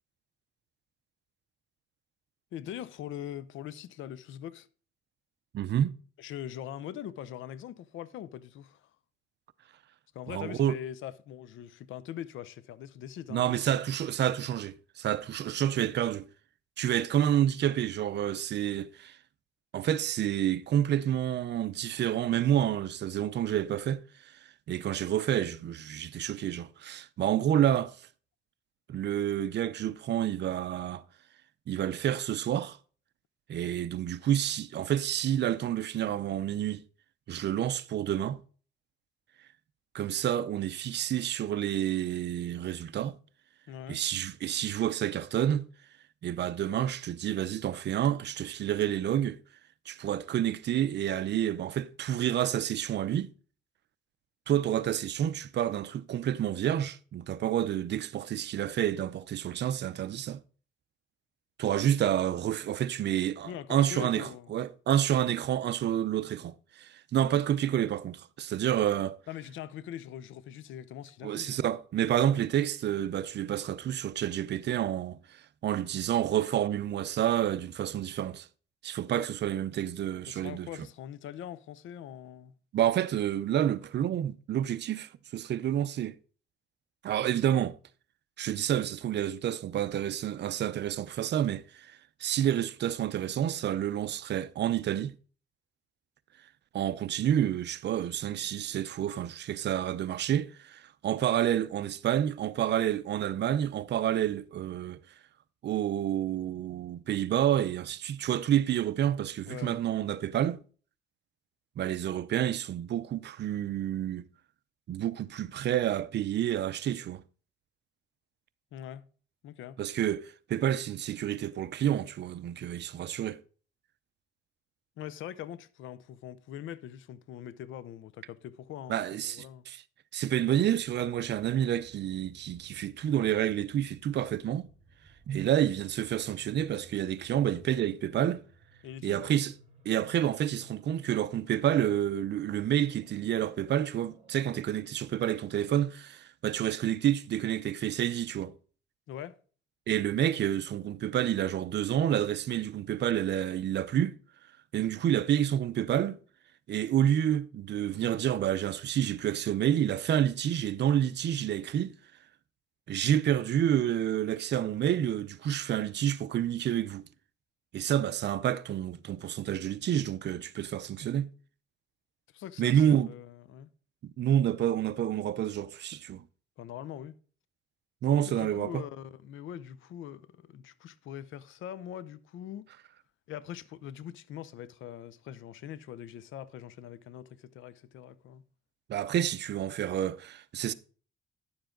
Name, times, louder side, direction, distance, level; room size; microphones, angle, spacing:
voice 1, 2.5-4.7 6.2-8.9 10.1-13.7 43.7-44.0 63.5-64.6 69.3-71.6 80.3-82.5 109.5-109.8 118.7-119.0 119.4-119.8 125.0-129.0 129.2-129.6 138.8-139.2 149.1-149.4 172.3-173.7 176.6-177.2 178.1-182.7 183.3-188.4, left 10 dB, 80° left, 0.7 m, -42 dB
voice 2, 5.5-5.9 10.3-10.7 13.3-16.3 16.8-19.2 19.7-24.3 24.7-28.0 28.9-31.0 31.7-32.8 33.5-36.8 37.3-38.4 39.9-43.2 43.9-45.7 46.2-49.4 49.9-53.3 54.5-60.4 61.6-69.2 71.2-78.5 78.8-80.7 82.7-86.2 87.0-87.8 88.4-95.1 96.7-105.0 105.6-110.6 111.8-114.3 114.9-117.2 119.8-123.4 128.9-129.8 130.1-134.7 135.3-138.4 139.0-139.5 139.8-148.5 149.9-154.2 154.7-156.2 156.7-162.0 162.9-167.0 167.7-171.3 172.6-173.1 174.2-176.2 178.0-178.8 188.9-190.7, right 11 dB, 60° right, 0.6 m, -29 dB
sound 1, 130.3-144.8, right 3 dB, 35° right, 3.2 m, -59 dB
10.0 x 7.1 x 3.8 m
cardioid pair, 90°, 20 cm